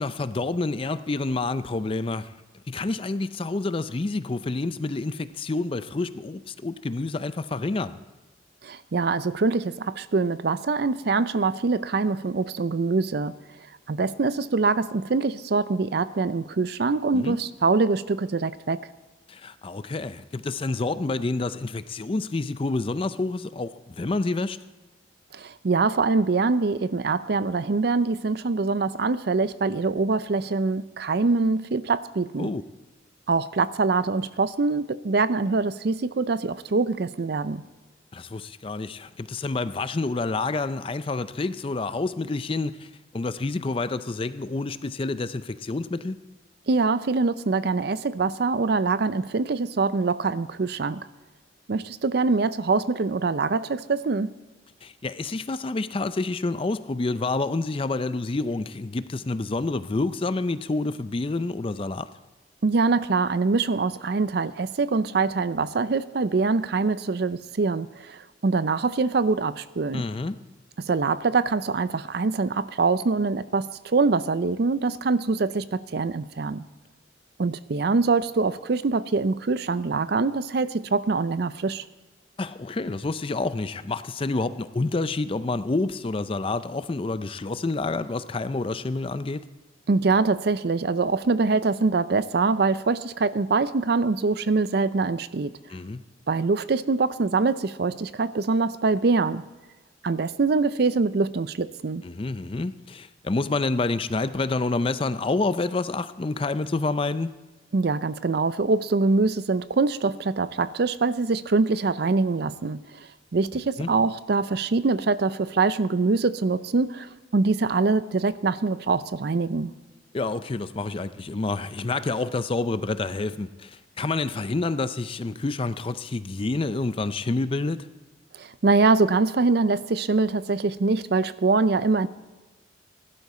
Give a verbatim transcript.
Nach verdorbenen Erdbeeren Magenprobleme. Wie kann ich eigentlich zu Hause das Risiko für Lebensmittelinfektionen bei frischem Obst und Gemüse einfach verringern? Ja, also gründliches Abspülen mit Wasser entfernt schon mal viele Keime von Obst und Gemüse. Am besten ist es, du lagerst empfindliche Sorten wie Erdbeeren im Kühlschrank und Mhm. wirfst faulige Stücke direkt weg. Ah, okay. Gibt es denn Sorten, bei denen das Infektionsrisiko besonders hoch ist, auch wenn man sie wäscht? Ja, vor allem Beeren wie eben Erdbeeren oder Himbeeren, die sind schon besonders anfällig, weil ihre Oberflächen Keimen viel Platz bieten. Oh, Auch Blattsalate und Sprossen bergen ein höheres Risiko, dass sie oft roh gegessen werden. das wusste ich gar nicht. Gibt es denn beim Waschen oder Lagern einfache Tricks oder Hausmittelchen, um das Risiko weiter zu senken, ohne spezielle Desinfektionsmittel? Ja, viele nutzen da gerne Essigwasser oder lagern empfindliche Sorten locker im Kühlschrank. Möchtest du gerne mehr zu Hausmitteln oder Lagertricks wissen? Ja, Essigwasser habe ich tatsächlich schon ausprobiert, war aber unsicher bei der Dosierung. Gibt es eine besondere wirksame Methode für Beeren oder Salat? Ja, na klar, eine Mischung aus einem Teil Essig und drei Teilen Wasser hilft bei Beeren, Keime zu reduzieren und danach auf jeden Fall gut abspülen. Mhm. Salatblätter kannst du einfach einzeln abbrausen und in etwas Zitronenwasser legen. Das kann zusätzlich Bakterien entfernen. Und Beeren solltest du auf Küchenpapier im Kühlschrank lagern. Das hält sie trockener und länger frisch. Ach, okay, das wusste ich auch nicht. Macht es denn überhaupt einen Unterschied, ob man Obst oder Salat offen oder geschlossen lagert, was Keime oder Schimmel angeht? Und ja, tatsächlich. Also offene Behälter sind da besser, weil Feuchtigkeit entweichen kann und so Schimmel seltener entsteht. Mhm. Bei luftdichten Boxen sammelt sich Feuchtigkeit, besonders bei Beeren. Am besten sind Gefäße mit Lüftungsschlitzen. Mhm, mhm. Ja, muss man denn bei den Schneidbrettern oder Messern auch auf etwas achten, um Keime zu vermeiden? Ja, ganz genau. Für Obst und Gemüse sind Kunststoffbretter praktisch, weil sie sich gründlicher reinigen lassen. Wichtig ist Mhm. auch, da verschiedene Bretter für Fleisch und Gemüse zu nutzen und diese alle direkt nach dem Gebrauch zu reinigen. Ja, okay, das mache ich eigentlich immer. Ich merke ja auch, dass saubere Bretter helfen. Kann man denn verhindern, dass sich im Kühlschrank trotz Hygiene irgendwann Schimmel bildet? Naja, so ganz verhindern lässt sich Schimmel tatsächlich nicht, weil Sporen ja immer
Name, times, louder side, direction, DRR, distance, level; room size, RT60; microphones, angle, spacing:
voice 1, 0.0-2.3 2.7-8.0 17.1-17.4 19.3-24.6 32.4-32.6 38.1-46.2 54.8-62.1 69.9-70.4 82.4-89.4 95.7-96.0 102.0-107.3 113.8-113.9 120.1-127.8, left 3 dB, 30° left, 13 dB, 0.4 m, -28 dB
voice 2, 8.6-13.3 13.9-18.8 25.3-32.5 33.3-37.6 46.7-51.1 51.7-54.3 62.6-70.1 70.8-76.6 77.4-81.8 89.9-95.6 96.3-99.4 100.0-102.0 107.7-119.7 128.3-132.1, right 4 dB, 60° right, 15 dB, 0.5 m, -24 dB
16.5 x 11.5 x 4.3 m, 1.2 s
head